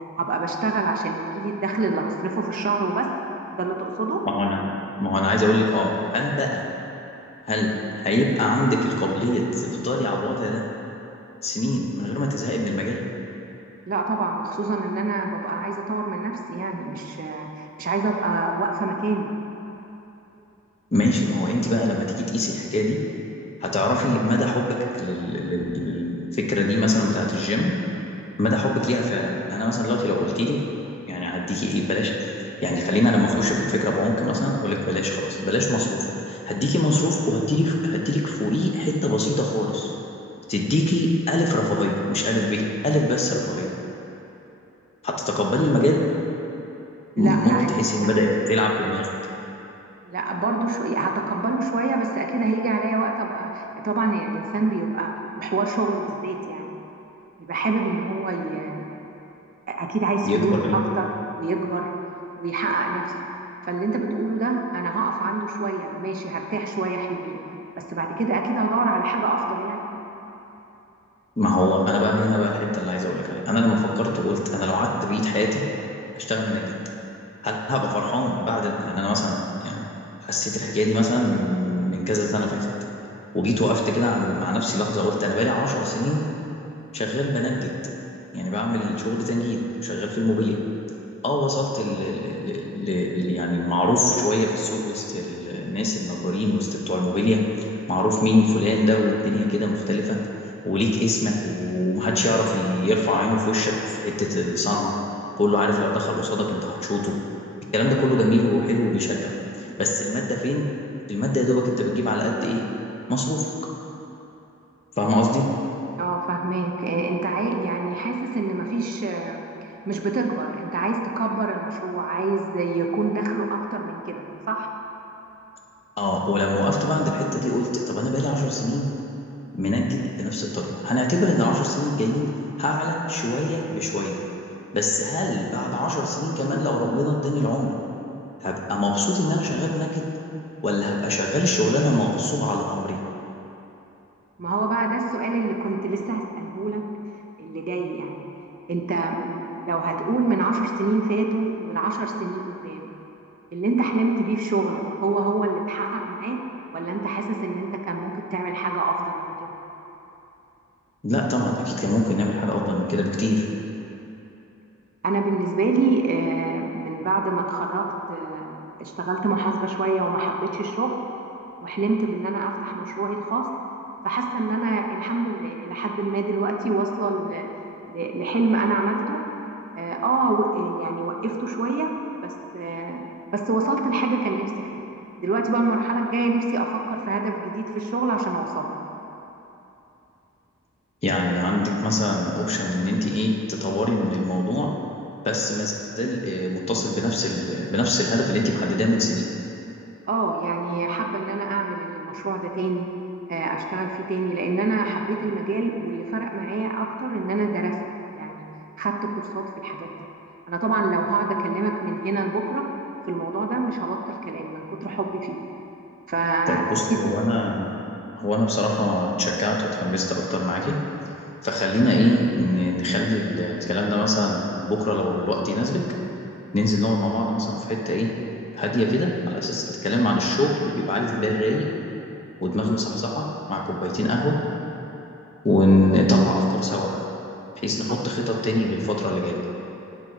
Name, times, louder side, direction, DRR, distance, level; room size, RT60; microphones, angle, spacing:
voice 1, 0.2-3.1 3.5-4.2 13.9-19.3 47.2-48.2 50.0-56.7 57.4-58.9 59.7-61.9 62.4-63.1 63.6-67.4 67.8-69.8 116.0-119.4 119.9-124.7 144.4-146.8 147.4-148.3 148.7-152.9 153.5-156.4 156.7-159.3 165.0-171.0 171.6-173.5 174.0-177.5 177.9-179.2 179.7-181.9 182.2-184.8 185.2-188.7 200.1-202.9 203.3-207.7 208.1-208.5 208.8-209.9 210.5-212.7 213.1-215.4 216.1-216.7 217.0-217.1 237.9-238.0, right 3 dB, 45° right, 3 dB, 0.5 m, -26 dB
voice 2, 4.2-4.6 5.0-6.6 7.5-7.7 7.9-10.6 11.4-13.0 20.9-23.0 23.6-27.7 28.4-30.6 31.1-32.1 32.6-39.9 40.5-43.7 45.0-46.0 47.2-49.1 60.2-60.8 71.4-75.6 76.2-76.7 77.4-79.8 80.2-82.7 83.3-86.2 86.9-87.7 88.3-90.6 91.2-100.2 100.6-104.9 105.4-107.1 107.7-109.3 109.6-110.7 111.1-112.6 113.1-113.5 115.0-115.5 126.0-128.9 129.5-132.2 132.6-134.2 134.7-137.7 138.4-140.0 140.6-143.0 161.0-163.4 191.0-194.7 195.2-199.3 216.5-217.7 218.2-220.8 221.4-225.8 226.5-228.1 228.5-231.7 232.4-234.4 235.4-237.0 237.6-239.4, left 1 dB, 35° left, 0 dB, 0.6 m, -23 dB
8.5 x 4.8 x 3.9 m, 2.9 s
head